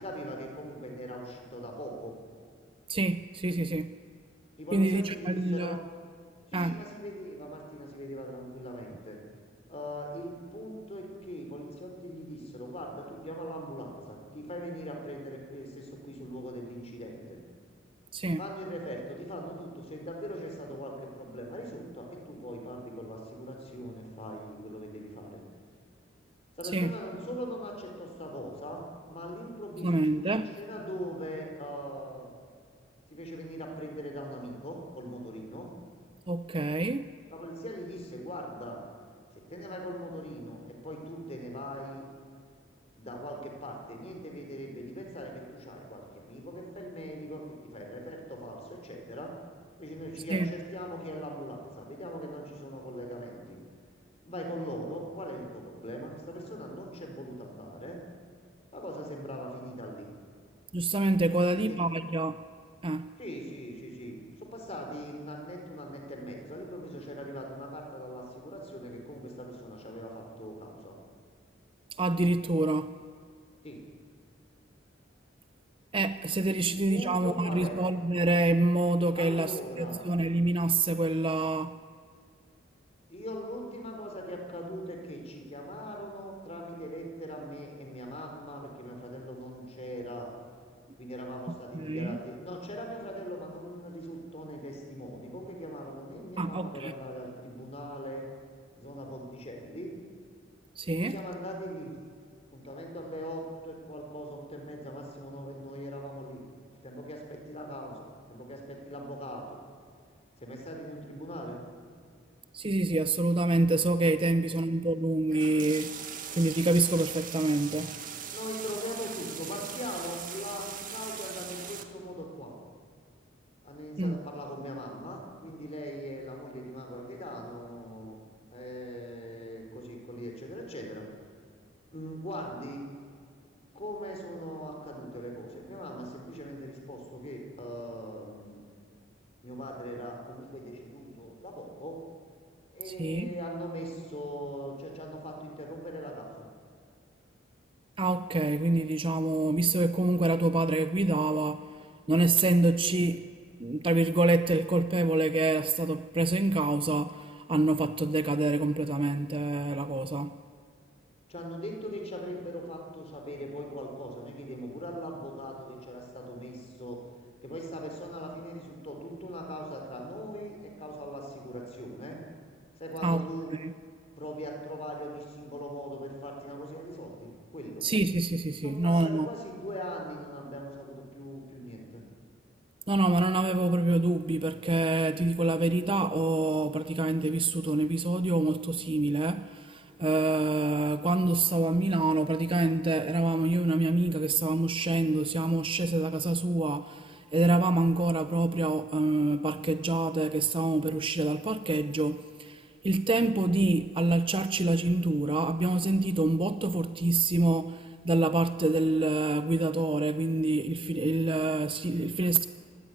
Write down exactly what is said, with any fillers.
Sapeva che comunque ne era uscito da poco. Sì, sì, sì, sì. Tipo, quindi diciamo il... Sì, ah. ma si vedeva, Martina si vedeva tranquillamente. Uh, il punto è che i poliziotti gli dissero: guarda, tu chiama l'ambulanza, ti fai venire a prendere questo qui sul luogo dell'incidente. Sì. Fanno il referto, ti fanno tutto, se davvero c'è stato qualche problema risulta e tu poi parli con l'assicurazione e fai quello che devi fare. Sta persona sì. non solo non accettò sta cosa, ma all'improvviso una scena dove uh, si fece venire a prendere da un amico col motorino. Ok. La polizia gli disse: guarda, se te ne vai col motorino e poi tu te ne vai da qualche parte, niente vieterebbe di pensare che tu c'hai qualche amico che fa il medico, che ti fai il referto falso, eccetera. Invece noi ci sì. accertiamo che è l'ambulanza, vediamo che non ci sono collegamenti. Vai con loro, qual è il tuo problema? Questa persona non c'è voluta andare, la cosa sembrava finita lì. Giustamente quella lì paglia. Eh. Sì, sì, sì, sì. Sono passati un annetto, un annetto e mezzo, all'improvviso c'era arrivata una carta dall'assicurazione che con questa persona ci aveva fatto causa. Addirittura. Sì. E siete riusciti, diciamo, a risolvere in modo che l'assicurazione eliminasse quella... Io l'ultima cosa che è accaduta è che ci chiamarono tramite lettera a me e mia mamma, perché mio fratello non c'era, quindi eravamo stati dichiarati. Non c'era mio fratello, ma non risultò nei testimoni. Comunque chiamarono me e mia ah, mamma okay. per andare al tribunale zona Ponticelli. Sì. Siamo andati lì, appuntamento alle otto e qualcosa, otto e mezza, massimo nove, noi eravamo lì. Il tempo che aspetti la causa, il tempo che aspetti l'avvocato. Sei mai stato in un tribunale? Sì, sì, sì, assolutamente, so che i tempi sono un po' lunghi, quindi ti capisco perfettamente. Noi troviamo tutto, partiamo, la causa è andata in questo modo qua. Hanno iniziato mm. a parlare con mia mamma, quindi lei è la moglie di Marco Gaetano, eh, così, così, eccetera, eccetera. Mm, guardi come sono accadute le cose. Mia mamma ha semplicemente risposto che uh, mio padre era comunque deceduto da poco. E sì. hanno messo, cioè ci hanno fatto interrompere la causa. Ah, ok, quindi diciamo, visto che comunque era tuo padre che guidava, non essendoci, tra virgolette, il colpevole che era stato preso in causa, hanno fatto decadere completamente la cosa. Ci hanno detto che ci avrebbero fatto sapere poi qualcosa, noi chiediamo pure all'avvocato che c'era stato messo, che poi questa persona alla fine risultò tutta una causa tra noi e causa all'assicurazione. Sai quando ah, tu provi a trovare ogni singolo modo per farti una cosina di soldi? Quello. Sì, sì, sì, sì, sì. No, no. Quasi due anni non abbiamo saputo più, più niente. No, no, ma non avevo proprio dubbi perché ti dico la verità, ho praticamente vissuto un episodio molto simile. Eh, quando stavo a Milano, praticamente eravamo io e una mia amica che stavamo uscendo, siamo scese da casa sua ed eravamo ancora proprio eh, parcheggiate, che stavamo per uscire dal parcheggio. Il tempo di allacciarci la cintura abbiamo sentito un botto fortissimo dalla parte del guidatore, quindi il, fi il, il, il finestrino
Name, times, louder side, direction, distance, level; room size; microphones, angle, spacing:
voice 1, 0.0-2.1 4.6-5.8 6.5-9.2 9.7-17.4 18.3-25.4 26.6-32.3 33.1-35.7 37.3-38.8 39.5-42.1 43.0-49.3 49.8-53.6 54.2-58.0 58.7-60.1 61.5-61.8 63.2-71.0 73.6-73.8 76.6-77.8 79.1-80.0 83.1-90.3 91.0-98.3 98.7-100.0 101.0-101.9 102.5-106.4 106.7-108.0 108.3-109.6 110.4-111.6 114.2-114.6 118.3-122.5 123.6-128.2 128.5-131.1 131.9-132.8 133.7-138.6 139.4-142.0 142.7-146.5 152.8-153.0 161.3-167.0 167.4-172.2 172.8-173.5 174.2-177.9 178.6-182.0, equal, 35° left, 4.9 m, -40 dB
voice 2, 2.9-4.0 4.7-5.8 6.5-6.8 18.1-18.4 26.7-26.9 29.8-30.5 36.3-37.1 50.3-50.5 60.7-62.4 62.8-63.1 72.0-73.0 75.9-81.8 91.7-92.2 96.4-96.9 100.8-101.2 112.5-115.9 116.4-118.0 124.0-124.2 142.8-143.3 148.0-151.7 152.1-153.2 153.6-160.4 173.0-173.3 173.6-173.7 177.8-179.3 182.9-212.5, right 2 dB, 30° right, 0.7 m, -27 dB
sound 1, 115.3-121.8, right 8 dB, 45° right, 2.0 m, -40 dB
25.0 x 20.0 x 9.7 m
head